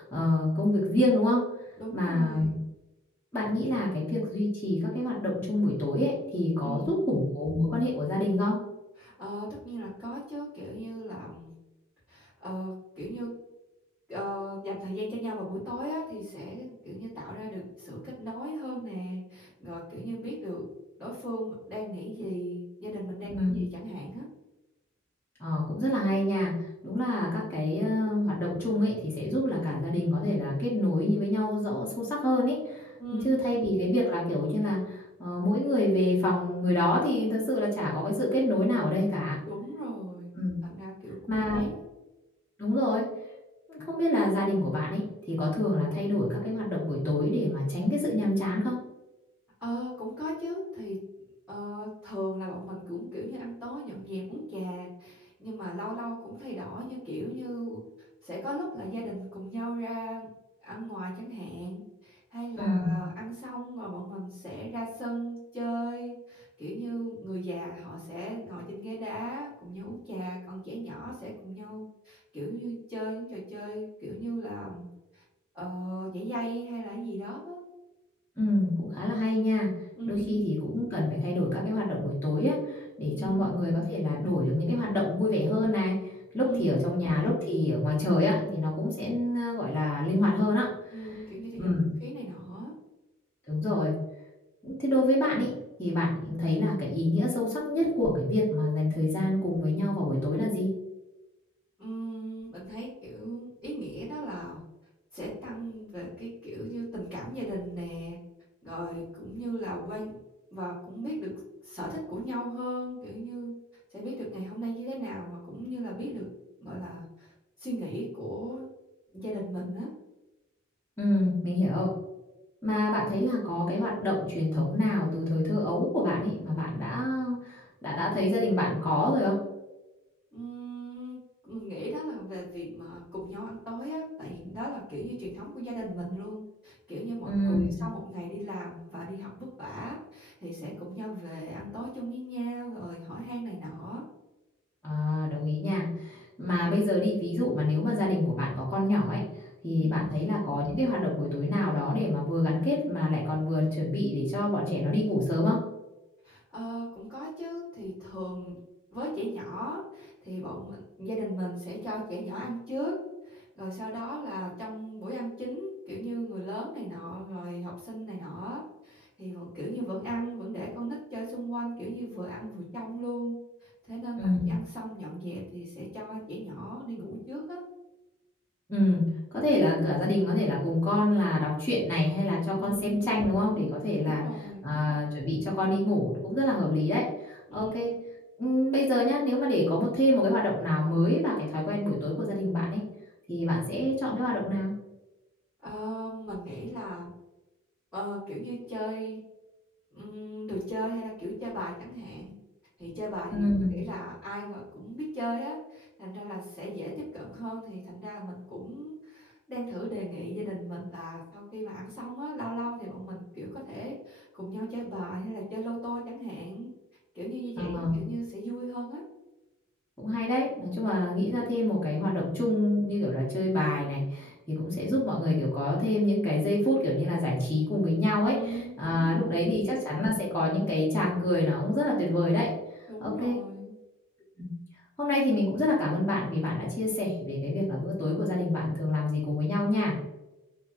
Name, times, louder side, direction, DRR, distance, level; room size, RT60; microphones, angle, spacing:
voice 1, 0.0-1.4 1.9-2.5 3.3-8.6 23.3-23.6 25.4-26.5 26.8-39.4 40.4-40.6 41.3-41.6 42.6-43.1 43.7-48.8 62.6-62.9 78.4-79.7 80.0-90.7 91.6-91.9 93.5-93.9 94.6-95.5 95.8-100.7 121.0-121.9 122.6-129.4 137.2-137.8 144.8-149.2 149.6-155.6 174.2-174.5 178.7-179.0 179.3-184.2 184.6-187.9 188.4-192.8 193.3-194.7 203.3-203.8 217.6-218.0 220.0-232.5 233.0-233.4 234.4-234.5 235.0-239.9, left 1 dB, 10° left, -8 dB, 0.7 m, -27 dB
voice 2, 1.8-2.6 6.6-7.0 9.0-11.5 12.1-13.3 14.1-20.7 21.0-24.3 33.0-33.5 39.4-40.3 40.6-41.9 49.6-51.0 51.5-60.3 60.6-74.9 75.1-75.2 75.5-77.6 80.0-80.5 83.1-83.5 86.4-86.9 90.9-91.7 92.0-92.7 101.8-104.6 105.1-108.2 108.6-110.2 110.5-113.5 113.9-116.3 116.6-117.3 117.6-118.7 119.1-119.9 130.3-144.0 149.8-150.1 156.2-158.6 158.9-162.9 163.2-173.3 173.6-177.6 182.5-183.1 184.0-184.7 187.5-187.7 195.6-197.1 197.9-199.2 199.9-202.3 202.8-203.4 203.7-216.7 217.1-219.0 228.2-229.5 232.9-233.7, equal, 5° right, -14 dB, 1.3 m, -37 dB
2.8 x 2.7 x 2.4 m, 1.0 s
head